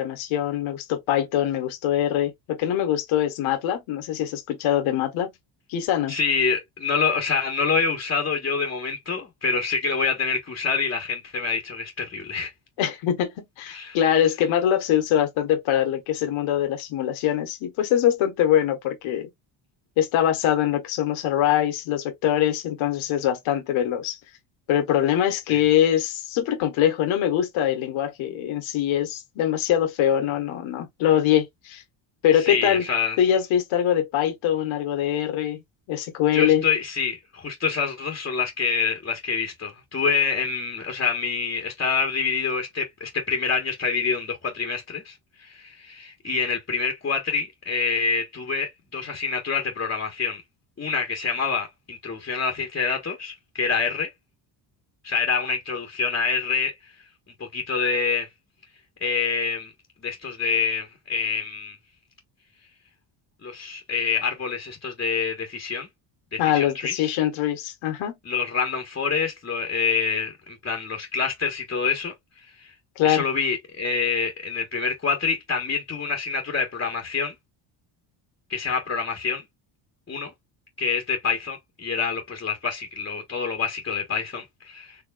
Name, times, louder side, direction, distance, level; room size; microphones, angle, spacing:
voice 1, 0.0-5.3 5.7-6.2 12.8-19.3 20.0-24.2 24.7-31.8 32.2-32.9 33.2-35.6 35.9-36.6 66.4-68.1 73.0-73.3, left 10 dB, 85° left, 1.4 m, -23 dB
voice 2, 6.1-12.5 13.7-14.0 25.5-25.6 32.3-33.2 36.3-50.4 50.8-54.1 55.0-56.7 57.5-58.3 59.0-59.7 60.0-61.7 63.4-65.9 66.3-67.1 68.3-72.1 72.6-72.7 73.0-77.3 78.5-79.4 80.1-80.3 80.8-85.0, left 5 dB, 25° left, 1.1 m, -26 dB
4.5 x 3.0 x 2.3 m
cardioid pair, 115°, 47 cm